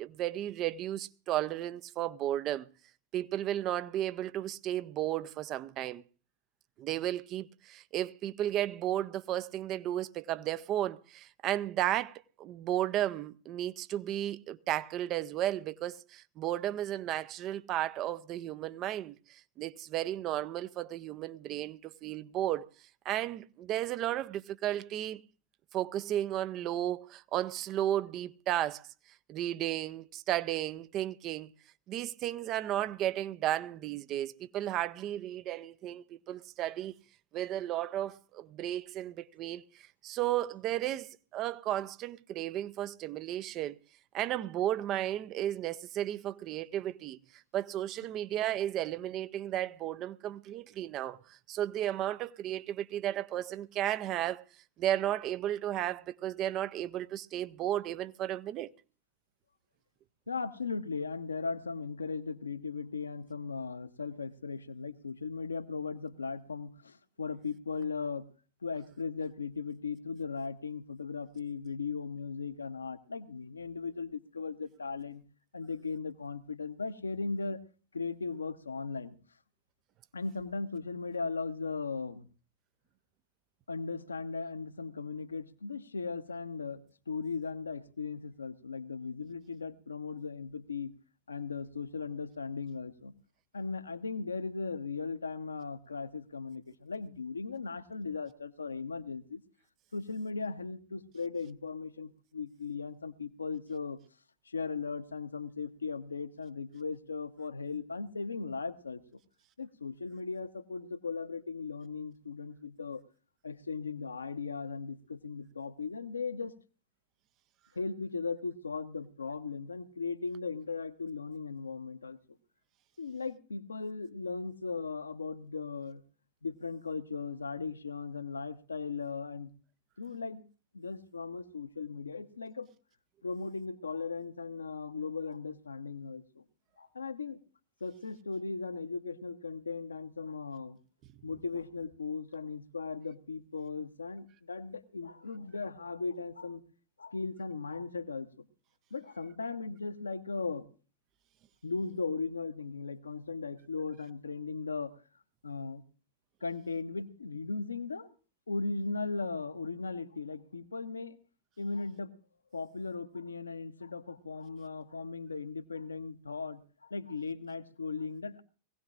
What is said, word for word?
very reduced tolerance for boredom. People will not be able to stay bored for some time. They will keep, if people get bored, the first thing they do is pick up their phone. And that boredom needs to be tackled as well, because boredom is a natural part of the human mind. It's very normal for the human brain to feel bored, and there's a lot of difficulty focusing on low on slow deep tasks. Reading, studying, thinking, these things are not getting done these days. People hardly read anything, people study with a lot of breaks in between. So there is a constant craving for stimulation, and a bored mind is necessary for creativity. But social media is eliminating that boredom completely now. So the amount of creativity that a person can have, they are not able to have, because they are not able to stay bored even for a minute. Yeah, absolutely. And there are some encourage the creativity and some uh, self-expression. Like social media provides a platform for a people uh, to express their creativity through the writing, photography, video, music, and art. Like many individuals discover their talent and they gain the confidence by sharing their creative works online. And sometimes social media allows uh, understand and some communicates to the shares and uh, stories and the experiences also, like the visibility that promotes the empathy and the social understanding also. And I think there is a real time uh, crisis communication, like during the national disasters or emergencies. Social media help to spread the information quickly, and some people uh, share alerts and some safety updates and request uh, for help and saving lives also. Like social media supports the collaborating learning students with the exchanging the ideas and discussing the topics, and they just help each other to solve the problems and creating the interactive learning environment also. Like people learns uh, about the different cultures, addictions, and lifestyle uh, and through like just from a social media, it's like a promoting the tolerance and uh, global understanding also. And I think success stories and educational content and some uh, motivational posts and inspire the peoples, and that they improve their habit and some skills and mindset also. But sometimes it's just like a lose the original thinking, like constant explores and trending the uh, content with reducing the original uh, originality. Like people may imitate the popular opinion and instead of a form uh, forming the independent thought, like late night scrolling that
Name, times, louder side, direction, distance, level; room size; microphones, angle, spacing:
voice 1, 0.0-2.7 3.1-6.0 6.8-22.7 23.0-25.2 25.7-28.9 29.3-31.5 31.9-36.9 37.3-39.6 40.0-43.8 44.1-47.2 47.5-54.4 54.8-58.7, right 12 dB, 35° right, 0.6 m, -34 dB
voice 2, 60.3-68.3 68.6-75.2 75.5-77.6 77.9-79.1 80.1-82.3 83.7-90.9 91.3-93.1 93.5-99.4 99.9-104.0 104.5-109.2 109.6-113.0 113.4-116.5 117.7-122.2 123.0-126.0 126.4-129.5 130.0-130.4 130.7-132.7 133.2-136.4 136.8-137.4 137.8-140.8 141.2-146.6 147.0-148.5 148.9-150.7 151.6-154.9 155.4-155.8 156.4-158.1 158.5-161.2 161.6-162.1 162.5-168.4, left 4 dB, 75° left, 0.8 m, -37 dB
22.5 x 17.0 x 2.5 m
figure-of-eight pair, 90°, 0 cm